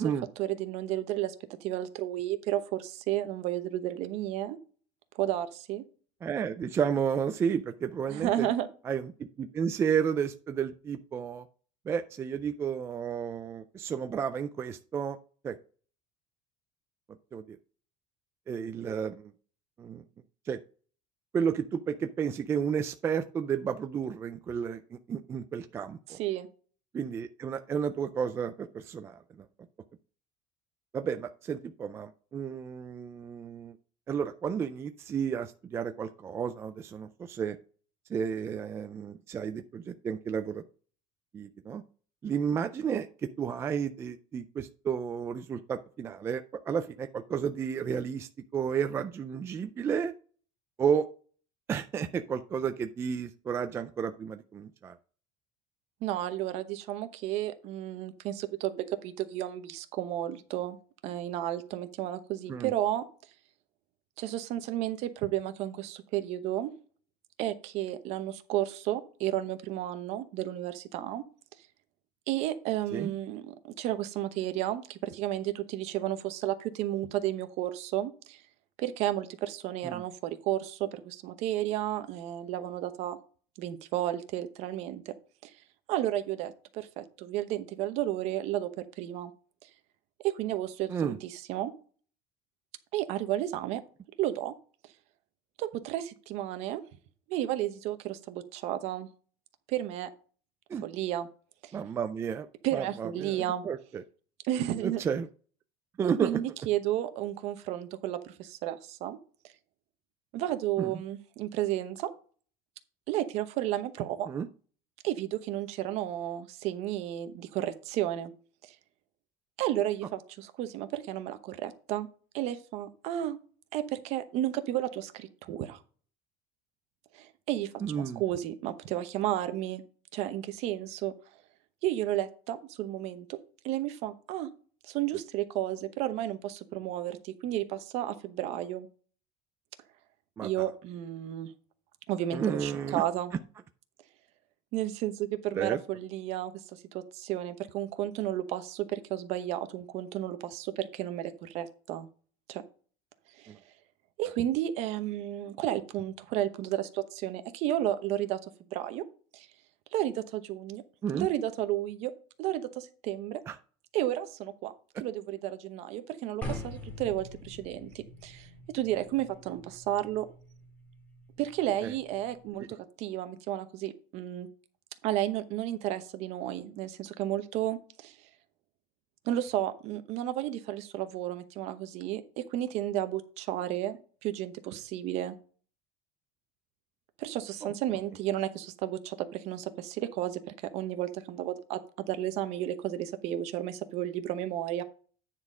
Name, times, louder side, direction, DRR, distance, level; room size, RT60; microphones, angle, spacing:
voice 1, 0.4-1.3 1.6-4.6 5.1-5.8 8.1-8.7 26.1-26.5 56.0-60.8 61.0-63.1 64.2-66.7 67.4-71.2 72.3-78.4 78.8-83.2 83.6-85.1 85.4-85.5 85.9-88.7 89.0-89.3 90.2-91.7 92.9-93.8 94.2-94.5 95.6-96.8 97.3-99.1 99.7-100.1 100.8-101.3 101.6-101.7 102.6-103.6 104.4-105.0 106.2-109.2 110.3-112.1 113.1-114.3 115.0-118.3 118.6-118.7 119.6-122.1 122.3-123.4 123.7-125.8 127.1-129.8 130.1-131.1 131.8-133.4 133.6-134.5 134.9-138.9 140.4-141.5 142.1-143.3 144.7-152.1 152.5-152.6 153.4-153.5 154.2-158.4 158.7-159.0 159.3-159.5 159.9-160.8 161.1-162.1 162.4-163.4 163.9-164.7 165.0-168.5 168.7-170.3 171.4-174.5 175.0-178.2 179.2-185.3 187.2-190.4 190.7-194.8, right 13 dB, 55° right, 10 dB, 0.9 m, -32 dB
voice 2, 6.2-8.5 8.8-9.1 9.4-11.5 11.9-15.2 15.4-15.6 17.3-17.6 18.5-19.3 19.8-20.0 20.5-20.6 21.3-26.2 26.9-29.5 30.9-33.8 34.1-37.6 38.1-40.6 41.3-41.8 42.2-43.1 43.4-50.1 50.8-51.1 51.7-55.0 62.5-62.7 72.9-73.1 79.8-80.0 90.9-91.2 100.7-100.8 101.7-102.5 102.7-104.0 104.8-105.3 106.0-106.4 110.8-110.9 114.3-114.5 127.8-128.2 140.4-140.7 142.3-143.0 145.5-145.8 153.5-153.6 161.0-161.3 163.5-163.6 171.8-171.9 187.6-187.7, right 7 dB, 20° right, 8 dB, 0.3 m, -32 dB
sound 1, 166.4-172.5, left 1 dB, 10° left, 1.9 m, -44 dB
9.7 x 4.1 x 4.9 m, 0.41 s
cardioid pair, 175°, 13 cm